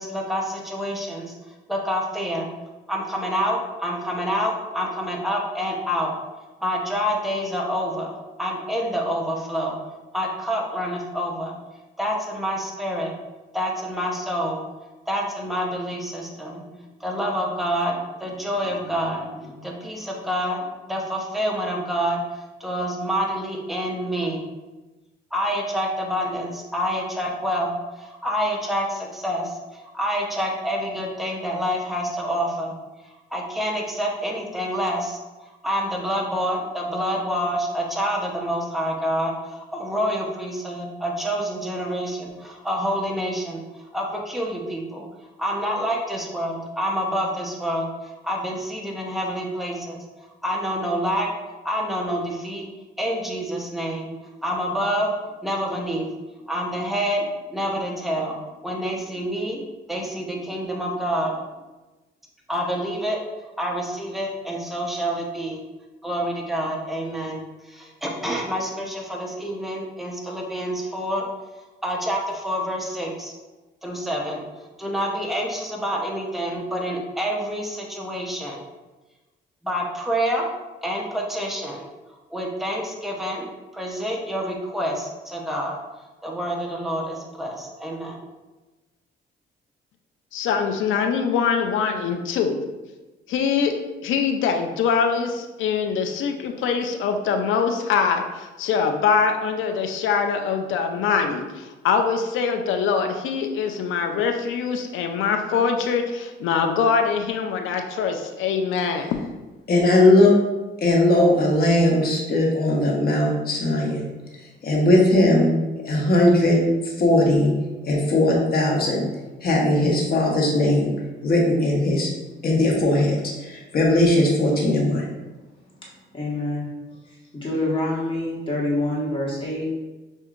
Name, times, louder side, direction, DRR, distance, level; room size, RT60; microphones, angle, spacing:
voice 1, 0.0-1.3 1.7-2.5 2.9-6.2 6.6-9.8 10.1-11.5 12.0-13.2 13.5-14.6 15.1-24.5 25.3-27.7 28.0-32.7 33.0-35.2 35.6-45.1 45.4-50.0 50.4-51.3 51.6-52.7 53.0-54.1 54.4-55.1 55.4-56.1 56.5-58.4 58.6-59.6 59.9-61.4 62.5-63.2 63.6-65.6 66.0-67.4 67.6-71.3 71.8-73.3 73.8-74.4 74.8-78.6 79.6-80.5 80.8-81.8 82.3-83.5 83.7-85.8 86.2-88.2, equal, ahead, -1 dB, 0.8 m, -27 dB
voice 2, 90.3-92.6 93.3-93.7 94.0-109.1, left 6 dB, 80° left, 5 dB, 0.5 m, -23 dB
voice 3, 109.7-110.3 110.8-114.1 114.6-115.5 115.8-117.5 117.8-119.0 119.4-120.9 121.2-122.1 122.4-125.1, left 1 dB, 50° left, -2 dB, 1.1 m, -19 dB
voice 4, 126.1-126.7 127.0-129.7, left 1 dB, 25° left, -5 dB, 1.5 m, -26 dB
6.1 x 2.7 x 2.5 m, 1.1 s
cardioid pair, 90°, 20 cm